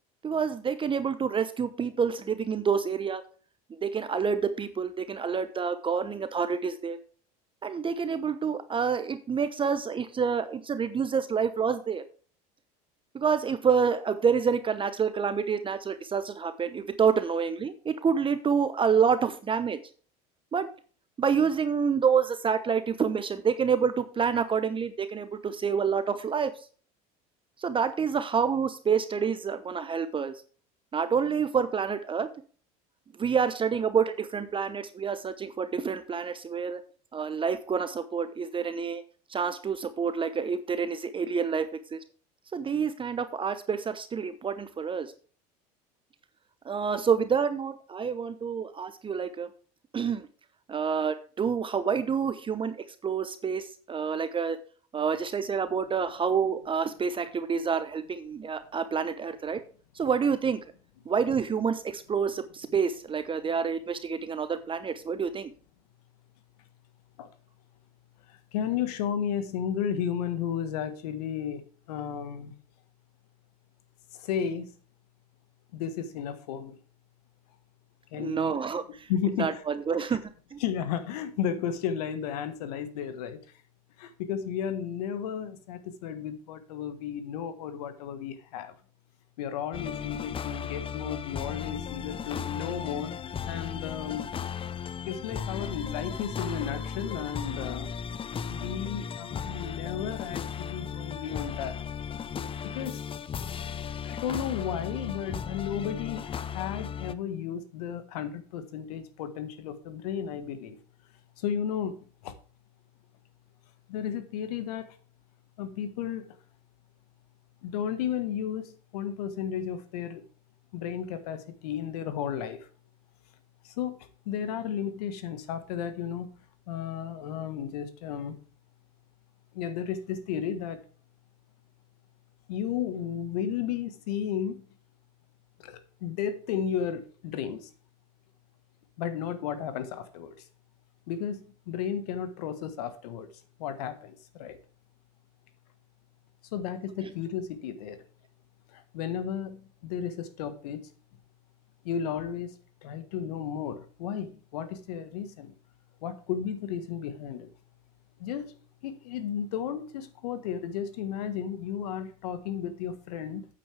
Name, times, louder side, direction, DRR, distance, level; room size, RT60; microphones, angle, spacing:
voice 1, 0.2-3.2 3.7-7.0 7.6-12.0 13.1-19.8 20.5-20.7 21.2-26.5 27.6-30.3 30.9-32.3 33.2-36.8 37.1-39.0 39.3-42.0 42.5-45.1 46.6-49.5 49.9-50.3 50.7-54.6 54.9-59.6 59.9-60.6 61.1-65.5 78.2-79.1 79.4-80.2 80.5-80.6, right 6 dB, 25° right, 11 dB, 0.9 m, -28 dB
voice 2, 68.3-72.5 74.1-74.7 75.7-76.8 78.1-78.5 79.1-79.6 80.6-83.4 84.0-88.7 89.4-93.1 93.5-94.3 95.0-97.9 98.5-101.8 102.6-103.0 104.0-110.8 111.4-112.3 113.9-114.9 115.6-116.3 117.6-120.2 120.7-122.7 123.6-126.3 126.7-128.3 129.5-130.8 132.5-134.6 135.6-137.7 139.0-140.3 141.1-141.4 141.7-143.3 143.6-144.6 146.5-148.0 148.7-150.9 151.8-152.5 152.8-155.5 156.0-157.5 158.2-158.6 158.8-163.5, left 8 dB, 85° left, 11 dB, 1.6 m, -33 dB
sound 1, 89.7-107.1, left 7 dB, 30° left, 0.6 m, -36 dB
9.2 x 8.6 x 3.4 m, 0.41 s
supercardioid pair, 95°, 20 cm